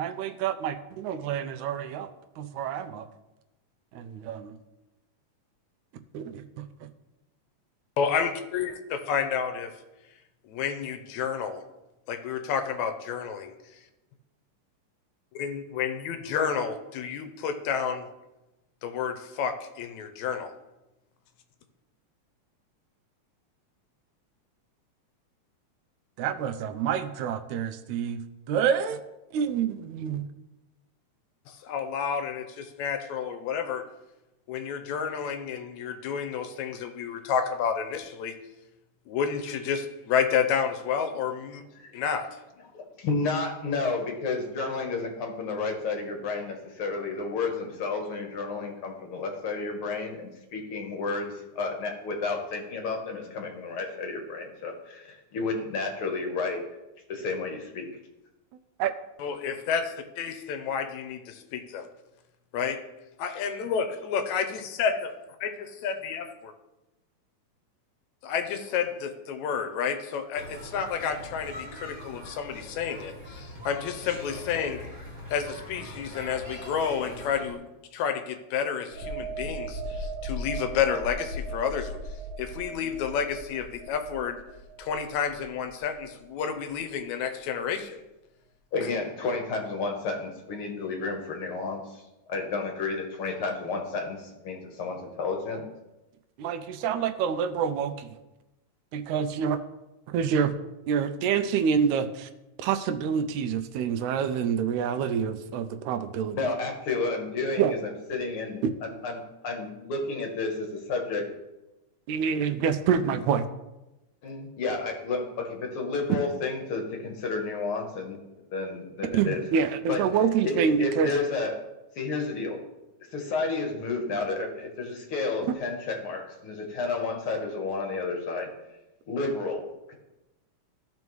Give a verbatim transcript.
I wake up, my pineal gland is already up before I'm up. And, um... well, I'm curious to find out if when you journal, like we were talking about journaling, when when you journal, do you put down the word fuck in your journal? That was a mic drop there, Steve. Out loud and it's just natural or whatever. When you're journaling and you're doing those things that we were talking about initially, wouldn't you just write that down as well, or not? Not, no, because journaling doesn't come from the right side of your brain necessarily. The words themselves when you're journaling come from the left side of your brain, and speaking words uh, without thinking about them is coming from the right side of your brain. So you wouldn't naturally write the same way you speak. Well, if that's the case, then why do you need to speak them, right? I, and look, look, I just said the, I just said the F word. I just said the, the word, right? So it's not like I'm trying to be critical of somebody saying it. I'm just simply saying, as a species and as we grow and try to try to get better as human beings to leave a better legacy for others, if we leave the legacy of the F word twenty times in one sentence, what are we leaving the next generation? Again, twenty times in one sentence, we need to leave room for nuance. I don't agree that twenty times in one sentence means that someone's intelligent. Mike, you sound like a liberal wokey because you're because you're you're dancing in the possibilities of things rather than the reality of, of the probability. No, actually, what I'm doing yeah. is I'm sitting and I'm, I'm I'm looking at this as a subject. You just proved my point. Yeah, I, look, look, if it's a liberal thing to, to consider nuance, and then then it is. Yeah, it's a wokey thing because there's a see. Here's the deal. Society has moved now to, if there's a scale of ten check marks, and there's a ten on one side, there's a one on the other side. Liberal,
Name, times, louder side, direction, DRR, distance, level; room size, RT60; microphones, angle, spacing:
voice 1, 0.0-2.1 2.4-3.1 3.9-4.6 6.1-6.2 6.6-6.7 26.2-28.2 28.5-29.0 29.3-30.3 58.8-58.9 96.4-98.1 98.9-99.6 100.1-100.5 100.9-102.3 102.6-106.4 107.6-107.7 112.1-113.4 119.1-121.1, right 7 dB, 85° right, 10 dB, 1.9 m, -27 dB
voice 2, 8.0-9.7 10.5-11.6 12.1-13.5 15.4-18.1 18.8-20.5 31.5-33.8 34.5-38.4 39.1-41.6 41.9-42.3 59.2-61.9 62.5-62.8 63.2-65.1 65.4-66.5 68.2-74.8 75.3-77.6 77.9-82.0 82.4-84.4 84.8-88.0, left 7 dB, 85° left, 8 dB, 2.0 m, -30 dB
voice 3, 42.7-56.6 57.1-57.9 88.7-92.0 92.3-95.7 106.3-111.3 114.2-118.2 118.5-119.4 119.9-120.0 120.4-121.6 121.9-122.6 123.1-128.5 129.1-129.9, left 3 dB, 60° left, 3 dB, 1.7 m, -31 dB
sound 1, 70.4-77.5, equal, 35° right, 1.6 m, -42 dB
sound 2, 78.9-86.4 86.7-86.9, right 1 dB, 65° right, 1.4 m, -37 dB
14.5 x 5.3 x 3.1 m, 0.98 s
omnidirectional pair, 3.3 m